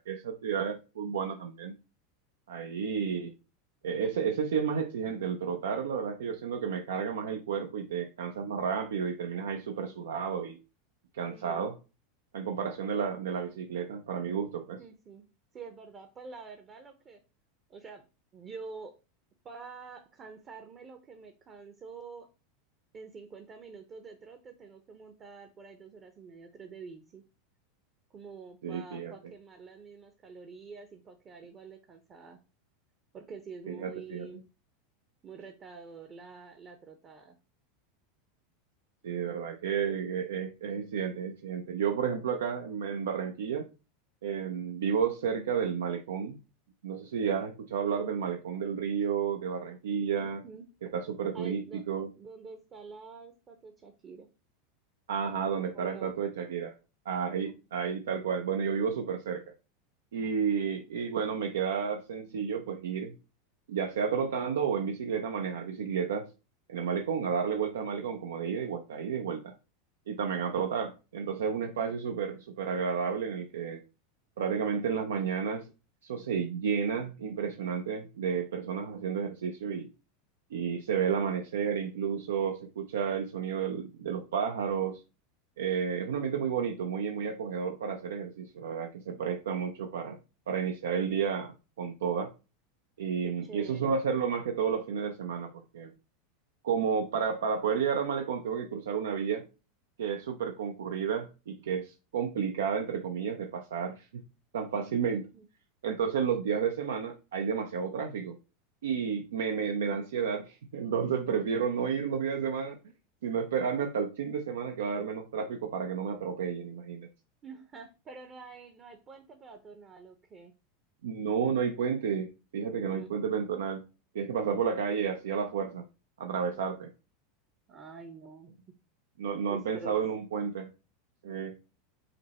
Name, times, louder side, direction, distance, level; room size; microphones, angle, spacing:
voice 1, 0.0-1.7 2.5-3.3 3.8-10.6 11.1-11.7 12.3-14.8 28.6-29.1 33.7-34.3 39.0-43.7 44.2-46.4 46.8-50.4 50.9-52.1 55.1-56.7 57.1-59.4 60.1-63.1 63.7-66.3 66.7-69.5 70.1-73.8 74.4-75.7 76.0-79.9 80.5-85.0 85.6-90.2 90.5-92.3 93.0-95.9 96.6-99.4 100.0-104.2 104.5-105.2 105.8-108.4 108.8-112.8 113.2-117.1 121.0-123.8 124.1-125.9 126.2-126.9 129.2-130.7 131.2-131.5, right 7 dB, 90° right, 0.5 m, -31 dB
voice 2, 11.3-11.7 14.8-15.3 15.5-17.2 17.7-18.1 18.3-19.0 19.4-22.3 22.9-27.2 28.1-32.4 33.1-34.4 35.2-37.4 50.2-50.6 51.3-51.8 52.1-54.3 55.7-56.1 57.4-57.5 60.5-60.9 93.2-93.9 105.1-105.4 117.4-120.5 122.9-123.1 126.5-126.8 127.7-128.5 129.5-130.0, right 5 dB, 30° right, 0.7 m, -47 dB
5.1 x 2.0 x 4.1 m
supercardioid pair, 120°, 0 cm